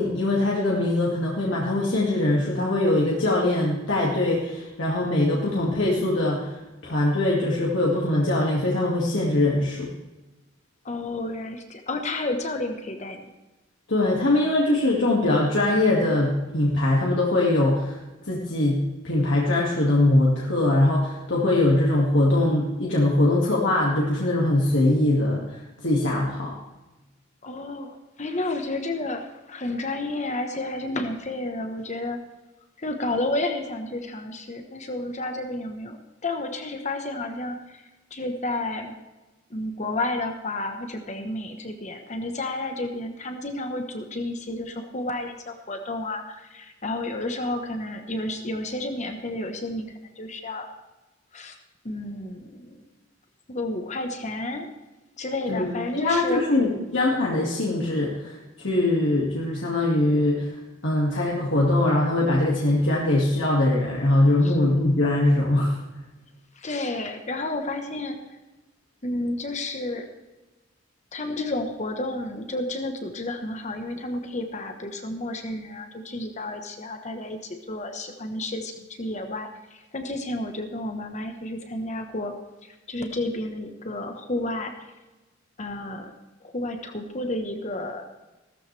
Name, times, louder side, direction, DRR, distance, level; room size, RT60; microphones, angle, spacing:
voice 1, 0.0-6.5 6.8-9.9 13.9-26.5 55.5-55.7 56.0-60.6 60.8-65.8, left 1 dB, 75° left, -4 dB, 2.2 m, -22 dB
voice 2, 10.8-13.2 27.4-32.2 32.8-36.0 36.2-37.8 38.1-38.9 39.5-50.7 51.3-51.6 51.8-52.8 53.5-54.7 55.2-56.4 64.4-64.6 66.5-68.2 69.0-70.1 71.1-82.3 82.6-84.7 85.6-86.1 86.4-88.1, left 2 dB, 40° left, 5 dB, 1.2 m, -31 dB
16.0 x 13.5 x 3.4 m, 1.1 s
head